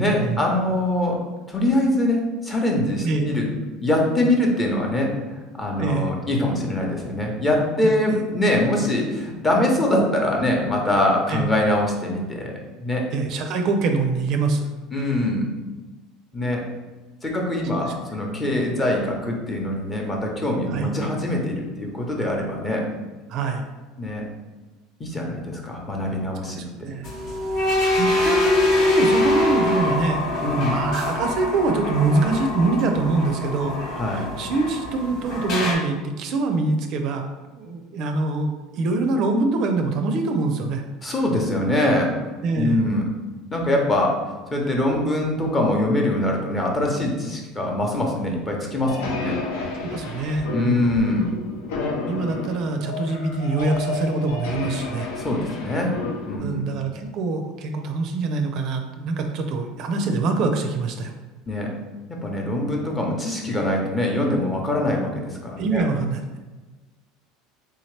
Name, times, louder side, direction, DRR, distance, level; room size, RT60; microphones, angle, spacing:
voice 1, 0.0-3.5 3.8-13.1 14.9-15.5 16.3-16.6 17.2-22.9 24.0-24.3 25.0-26.6 30.4-30.7 33.9-34.3 41.0-42.2 42.5-43.1 43.5-44.2 44.5-49.4 50.5-51.2 55.1-56.0 56.2-56.7 61.5-61.7 62.1-65.9, left 1 dB, 15° left, 0 dB, 0.7 m, -23 dB
voice 2, 5.8-6.1 7.8-7.9 11.3-11.5 13.1-14.7 17.7-17.8 20.7-20.9 23.3-23.6 26.5-27.1 28.0-30.2 30.6-37.2 37.5-40.8 42.4-42.8 49.8-51.0 52.1-55.1 56.4-61.1 65.6-66.4, right 3 dB, 50° right, 5 dB, 0.4 m, -24 dB
sound 1, 27.0-35.7, left 1 dB, 55° left, 1.1 m, -24 dB
sound 2, 48.9-56.4, left 3 dB, 80° left, 0.7 m, -31 dB
3.5 x 2.8 x 3.2 m, 1.2 s
supercardioid pair, 130°, 0 cm